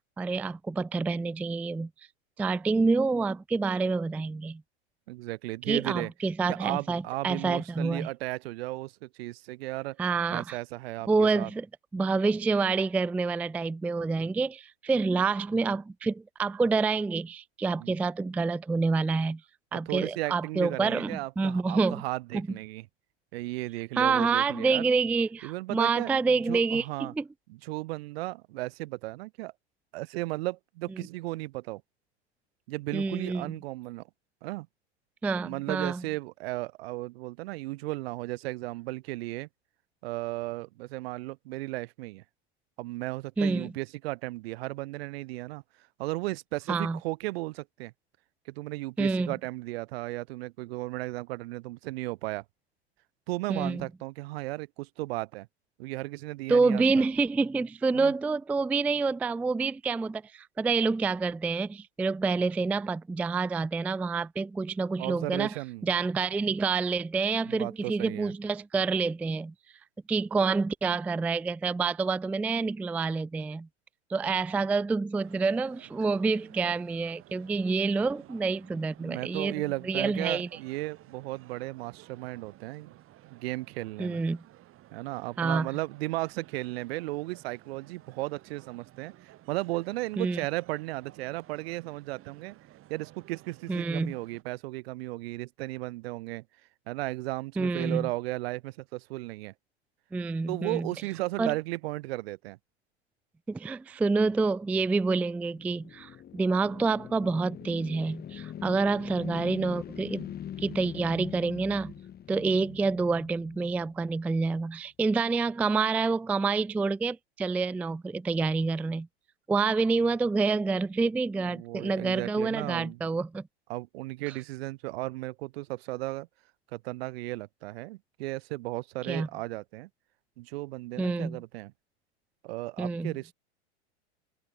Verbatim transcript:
अरे आपको पत्थर पहनने चाहिए ये वो। स्टार्टिंग में वो आपके बारे में बताएंगे एग्जैक्टली कि धीरे धीरे आपके कि साथ आप ऐसा आप ऐसा ऐसा इमोशनली हुआ है। अटैच हो जाओ उस चीज से कि यार हाँ, ऐसा ऐसा है वो आपके साथ। बस भविष्यवाणी करने वाला टाइप में हो जाएंगे। फिर लास्ट में आप फिर आपको डराएंगे कि आपके साथ गलत होने वाला है। और आपके थोड़ी सी एक्टिंग आपके भी ऊपर करेंगे क्या आपका आपका हाथ देखने की, या ये देख ले हाँ, वो देख हाथ ले यार। देखने की, इवन पता है क्या, माथा जो देखने हाँ की। जो बंदा वैसे बताया ना क्या, ऐसे मतलब जो हम्म। किसी को नहीं पता हो, ये बिल्कुल ही हम्म। अनकॉमन हो, है ना। हाँ मतलब हाँ। जैसे अ, अ, वो बोलते हैं ना यूजुअल ना हो, जैसे एग्जांपल के लिए अ, वैसे मान लो मेरी लाइफ में ही है। अब मैं हो सकता है हम्म। यूपीएससी का अटेम्प्ट दिया, हर बंदे ने नहीं दिया ना। अगर वो स्पेसिफिक हाँ। होके बोल सकते हैं कि तुमने यूपीएससी का हम्म। अटेम्प्ट दिया था या तुमने कोई गवर्नमेंट एग्जाम का अटेम्प्ट दिया, तुमसे नहीं हो पाया, तो मैं मान हम्म। सकता हूँ कि हाँ यार कुछ तो बात है, क्योंकि हर किसी ने दिया तो नहीं आज भी तक, नहीं है सुनो, ना। तो तो भी नहीं होता, वो भी स्कैम होता है। पता है ये लोग क्या करते हैं? ये लोग पहले से ही ना पत, जहाँ जाते हैं ना वहां पे कुछ ना कुछ लोग है ना ऑब्जर्वेशन। जानकारी निकाल लेते हैं या फिर बात तो किसी से सही है। पूछताछ कर लेते हैं कि कौन क्या कर रहा है, कैसा है, बातों बातों में ना निकलवा लेते हैं। तो ऐसा अगर तुम सोच रहे हो ना, वो भी स्कैम ही है, क्योंकि ये लोग नहीं सुधरने मैं वाले, ये तो ये लगता है रियल है ही कि नहीं। ये बहुत बड़े मास्टरमाइंड होते हैं गेम खेलने में, हम्म। है ना। अपना हाँ। मतलब दिमाग से खेलने पे लोगों की साइकोलॉजी बहुत अच्छे से समझते हैं। मतलब बोलते हैं ना इनको हम्म। चेहरा पढ़ने आता है, चेहरा पढ़ के ये समझ जाते होंगे यार इसको किस किस चीज़ की कमी हम्म। होगी, पैसों की कमी होगी, रिश्ते नहीं बनते होंगे, है ना, एग्जाम्स में फेल हो रहा हम्म। हो गया, लाइफ में सक्सेसफुल नहीं है, हम्म। तो वो हम्म। उसी हिसाब से और डायरेक्टली पॉइंट कर देते हैं। सुनो तो ये भी बोलेंगे कि दिमाग तो आपका बहुत तेज है, अगर आप सरकारी नौकरी की तैयारी करेंगे ना तो एक या दो अटेम्प्ट में ही आपका निकल जाएगा। इंसान यहाँ कमा रहा है, वो कमाई छोड़ के चले नौकरी तैयारी करने, वहां भी नहीं हुआ तो गया घर से भी घाट, वो ना घर का एग्जैक्टली हुआ ना ना, घाट का हुआ। अब उनके डिसीजन पे, और मेरे को तो सबसे ज़्यादा खतरनाक ये लगता है कि ऐसे बहुत सारे क्या? आ जाते हैं जो बंदे ना क्या हम्म। करते हैं, अ, आपके हम्म।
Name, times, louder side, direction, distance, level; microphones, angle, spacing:
voice 1, 0.2-1.9 2.4-4.6 5.7-8.1 10.0-10.6 11.1-11.7 11.9-19.4 19.7-22.0 24.0-27.2 32.9-33.5 35.2-36.0 43.4-43.7 46.7-47.0 49.0-49.3 53.5-53.8 56.5-65.5 65.8-69.5 70.1-73.7 74.1-79.5 79.8-80.5 84.0-84.4 85.4-85.7 90.2-90.4 93.7-94.1 97.6-98.1 100.1-100.9 101.4-101.5 103.5-110.3 110.6-111.9 112.3-119.1 119.5-123.4 129.1-129.3 131.0-131.4 132.8-133.1, right 4 dB, 5° right, 0.4 m, -27 dB
voice 2, 5.1-6.1 6.5-10.0 10.3-11.5 17.8-17.9 19.7-22.9 23.3-24.9 25.4-26.1 26.5-27.1 27.5-29.5 29.9-31.8 32.7-34.1 34.4-34.7 35.4-39.5 40.0-42.2 42.8-45.6 46.0-47.9 48.4-52.4 53.3-55.5 55.8-57.0 57.9-58.1 65.0-65.9 67.4-68.3 79.0-82.9 83.3-84.2 84.9-92.6 92.9-96.4 96.9-99.5 100.5-102.6 121.4-123.1 123.7-126.3 126.7-129.9 130.4-131.7 132.4-133.3, right 20 dB, 60° right, 1.2 m, -35 dB
sound 1, 75.2-94.4, right 15 dB, 40° right, 7.8 m, -55 dB
sound 2, 105.1-114.3, left 10 dB, 25° left, 3.3 m, -42 dB
hypercardioid pair, 110°, 34 cm